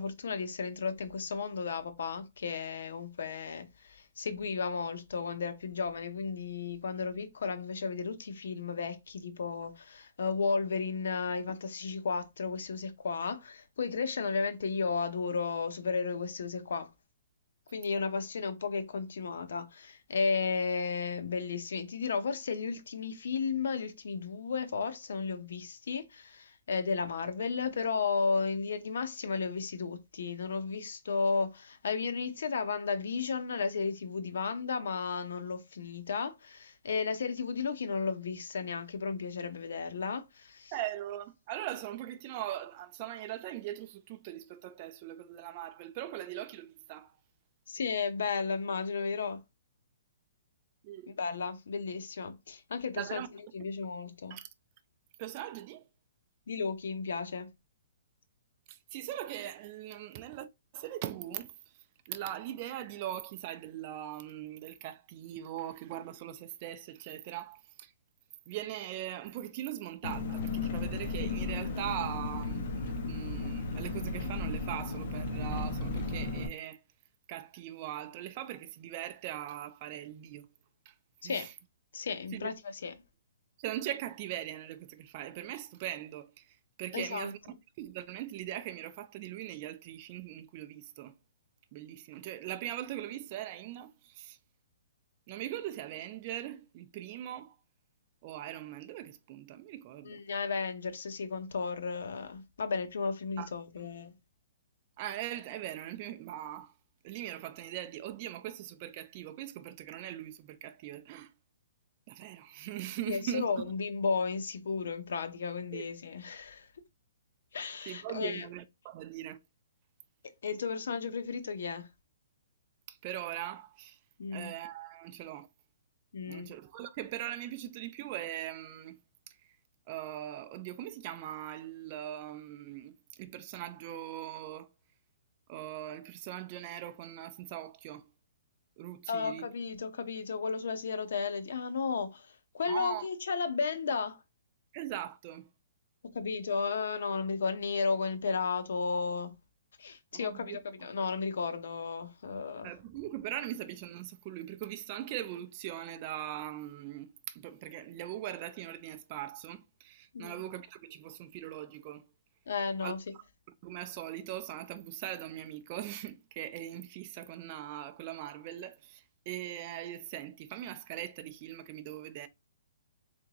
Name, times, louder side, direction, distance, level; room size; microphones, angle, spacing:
voice 1, 0.0-16.9 17.7-40.7 47.7-49.4 51.2-53.2 53.5-54.4 56.5-57.5 81.2-81.5 81.9-82.9 86.9-87.3 100.0-104.1 113.1-116.7 117.5-118.5 120.4-121.9 124.2-124.5 126.1-126.5 139.1-142.3 142.5-144.2 146.1-149.4 149.8-152.7 160.1-160.4 162.5-163.0, left 5 dB, 70° left, 0.7 m, -34 dB
voice 2, 40.7-47.1 50.8-51.2 53.0-53.3 54.3-54.5 55.2-55.8 58.7-60.5 60.7-61.5 62.1-67.9 68.5-76.8 77.3-80.5 80.9-81.0 81.2-81.5 82.3-82.5 83.6-87.4 87.8-91.2 91.7-94.4 95.3-97.6 98.2-100.2 103.4-103.5 103.8-103.9 105.0-106.7 107.0-111.3 112.1-113.6 115.7-115.9 117.6-119.4 122.9-124.0 124.3-125.5 126.3-129.0 129.9-134.7 135.5-138.0 138.8-139.5 142.7-143.1 144.7-145.5 150.1-150.6 152.6-162.1 162.8-163.0 163.6-172.3, right 12 dB, 30° right, 0.4 m, -41 dB
Engine, 70.0-76.5, left 3 dB, 40° left, 0.9 m, -35 dB
3.7 x 3.5 x 2.9 m
hypercardioid pair, 170°, 0 cm